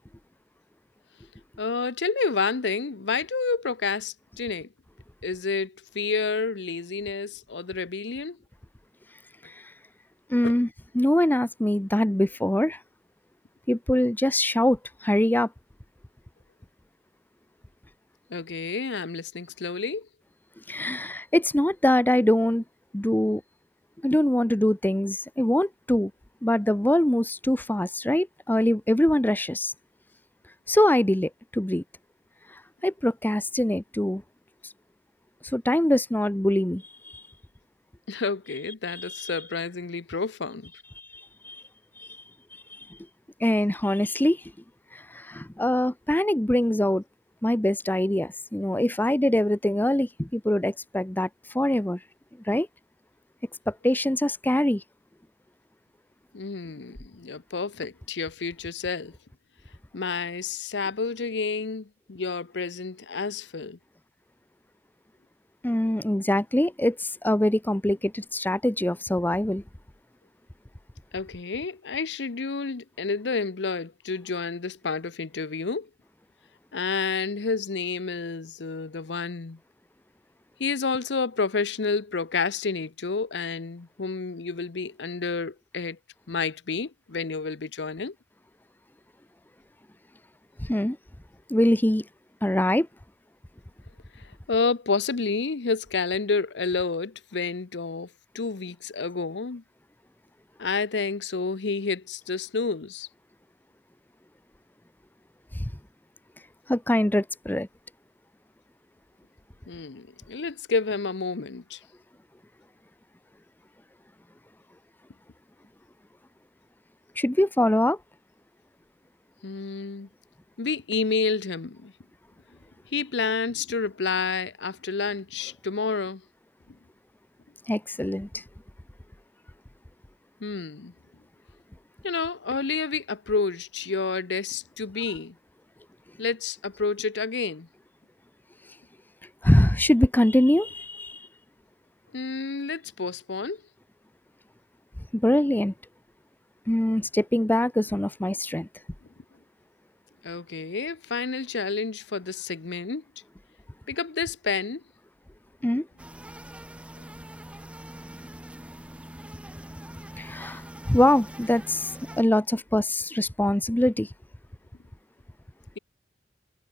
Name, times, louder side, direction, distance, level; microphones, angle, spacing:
voice 1, 1.6-4.7 5.2-8.4 10.4-10.5 18.3-20.1 38.1-40.7 56.3-59.1 59.9-63.8 71.1-75.9 76.7-79.6 80.6-86.0 86.3-88.1 94.2-98.1 98.3-99.6 100.6-103.1 109.7-111.8 119.4-120.1 120.6-121.9 122.9-126.2 130.4-130.9 132.0-135.3 136.2-137.7 142.1-143.6 150.2-153.0 153.9-154.8, left 4 dB, 80° left, 0.8 m, -29 dB
voice 2, 10.3-10.7 10.9-12.8 13.7-15.5 20.7-22.6 22.9-23.4 24.0-26.1 26.4-29.7 30.7-31.8 32.8-34.2 35.4-37.2 38.9-39.3 41.0-41.6 42.0-42.1 42.8-43.0 43.4-44.4 44.9-47.0 47.4-51.3 51.5-52.0 52.5-52.7 53.7-54.8 65.6-69.6 90.6-91.0 91.5-92.0 92.4-92.9 105.5-105.6 106.7-107.7 117.2-118.0 127.7-128.4 139.4-141.3 145.1-145.7 146.7-148.7 155.6-155.9 160.2-164.1, left 1 dB, 10° left, 0.7 m, -23 dB
sound 1, 156.0-162.2, equal, 5° right, 2.9 m, -43 dB
head